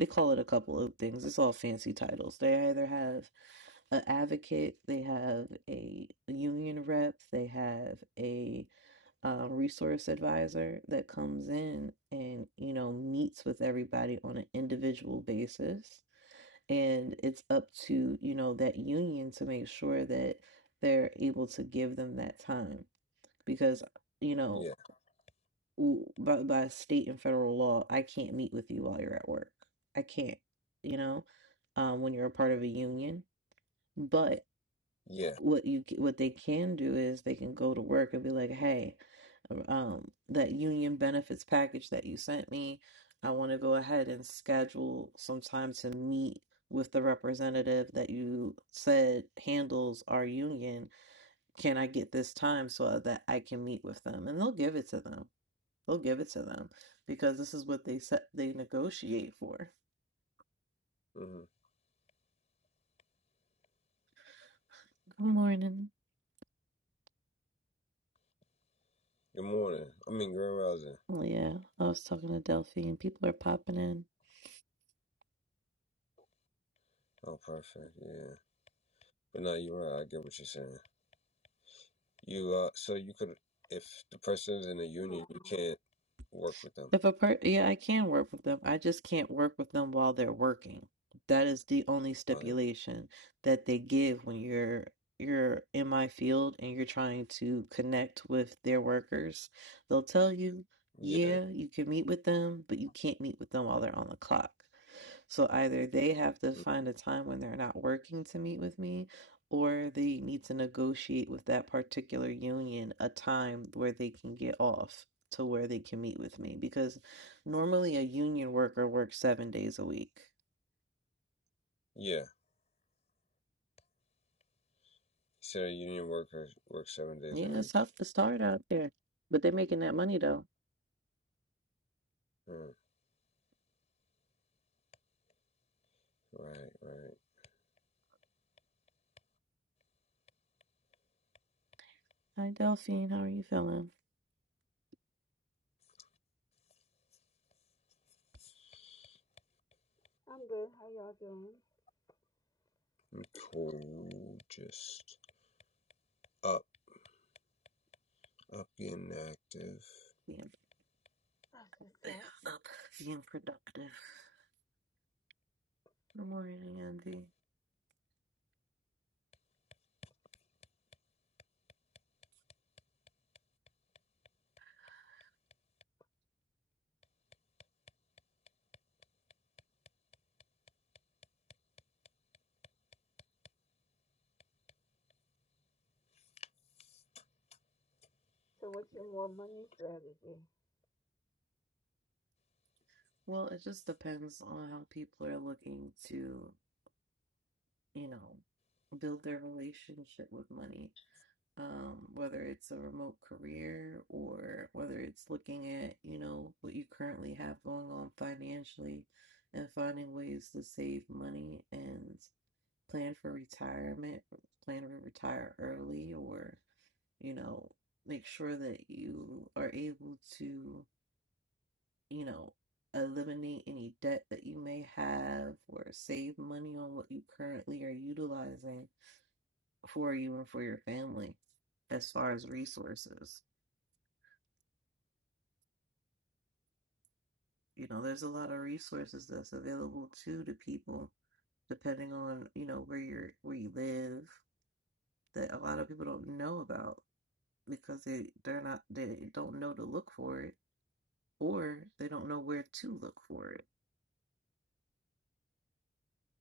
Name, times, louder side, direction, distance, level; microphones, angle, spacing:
voice 1, 0.0-8.7 9.2-15.8 16.3-20.4 20.8-22.8 23.5-23.9 24.2-24.6 25.8-29.5 29.9-30.4 30.8-31.2 31.8-33.2 34.0-34.4 35.4-42.8 43.2-46.4 46.7-51.3 51.6-55.3 55.9-59.7 64.2-64.5 64.7-64.8 65.2-65.9 71.1-74.0 74.4-74.6 86.9-90.8 91.3-94.9 95.2-100.6 101.0-104.5 104.9-115.0 115.3-120.2 127.3-128.9 129.3-130.5 142.4-143.9 160.3-160.5 162.0-164.3 166.1-167.3 174.8-175.0 193.3-196.5 197.9-198.4 198.9-200.9 201.6-209.0 209.5-212.2 212.9-214.2 214.7-216.6 217.2-217.6 218.1-220.8 222.1-222.5 222.9-228.9 229.8-231.3 231.9-233.4 237.8-241.1 241.7-244.3 245.3-247.0 247.7-250.5 251.4-253.6, right 2 dB, 85° right, 3.4 m, -35 dB
voice 2, 35.1-35.4 61.1-61.5 69.3-71.0 77.2-78.4 79.3-80.9 81.7-81.9 82.2-83.4 83.7-85.8 86.3-86.9 92.3-92.5 101.0-101.4 106.6-106.7 122.0-122.3 125.4-127.7 132.5-132.7 136.3-137.2 148.4-149.2 153.1-155.0 156.4-156.6 156.9-157.0 158.5-160.0, left 1 dB, 40° left, 6.0 m, -40 dB
voice 3, 84.9-85.5 150.3-151.6 153.3-153.5 161.5-162.3 188.6-190.5, left 1 dB, 20° left, 7.2 m, -47 dB
head